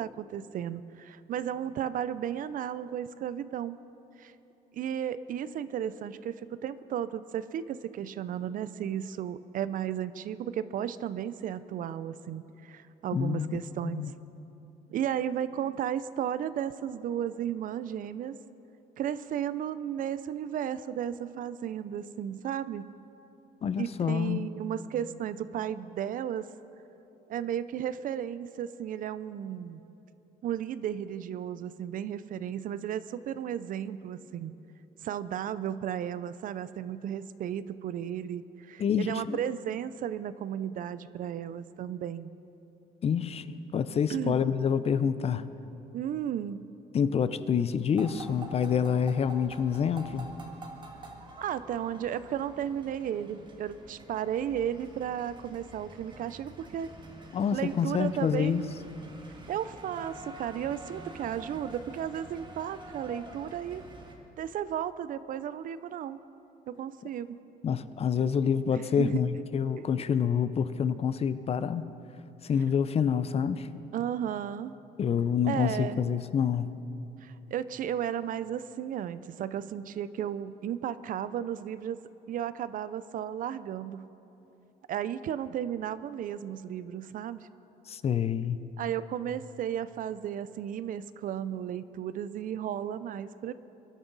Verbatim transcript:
acontecendo, mas é um trabalho bem análogo à escravidão. E isso é interessante, porque fica o tempo todo, você fica se questionando, né, se isso é mais antigo, porque pode também ser atual, assim, algumas questões. E aí vai contar a história dessas duas irmãs gêmeas crescendo nesse universo dessa fazenda, assim, sabe? Olha e só. Tem umas questões, o pai delas é meio que referência, assim, ele é um, um líder religioso, assim, bem referência, mas ele é super um exemplo, assim, saudável para elas, sabe? Elas têm muito respeito por ele. Ixi. Ele é uma presença ali na comunidade para elas também. Ixi, pode ser spoiler, mas eu vou perguntar. Hum. Tem plot twist disso? O pai dela é realmente um exemplo? Ah, até onde... É porque eu não terminei ele. Eu parei ele para começar o Crime e Castigo, porque oh, leitura você consegue também... fazer isso? Eu faço, cara, e eu sinto que ajuda, porque às vezes empaca a leitura e daí você volta depois, eu não ligo não. Eu consigo. Mas às vezes o livro pode ser ruim, que eu continuo, porque eu não consigo parar sem ver o final, sabe? Aham. Uhum. Eu não é, consigo fazer isso, não. Eu, te, eu era mais assim antes, só que eu sentia que eu empacava nos livros e eu acabava só largando. É aí que eu não terminava mesmo os livros, sabe? Sei. Aí eu comecei a fazer assim, ir mesclando leituras e rola mais pra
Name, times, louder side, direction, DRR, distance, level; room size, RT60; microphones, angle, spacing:
voice 1, 0.0-3.8 4.2-4.3 4.7-14.0 14.9-18.4 19.0-22.9 23.8-26.5 27.3-29.8 30.4-34.5 35.0-42.3 44.1-44.4 45.9-46.7 51.4-56.9 57.5-58.7 59.5-63.8 64.4-66.2 66.7-67.4 68.7-69.2 73.9-74.8 75.5-76.0 77.2-82.0 82.3-84.1 84.9-87.5 88.8-93.5, right 9 dB, 55° right, 15 dB, 0.5 m, -34 dB
voice 2, 13.1-14.1 23.6-24.5 38.8-39.4 43.0-45.5 46.9-50.3 57.3-58.7 67.6-71.9 72.4-73.7 75.0-76.7 87.9-88.6, left 7 dB, 35° left, 14 dB, 0.5 m, -27 dB
sound 1, 47.9-64.1, right 2 dB, 25° right, 1.9 m, -47 dB
23.0 x 11.0 x 4.0 m, 3.0 s
cardioid pair, 110°, 17 cm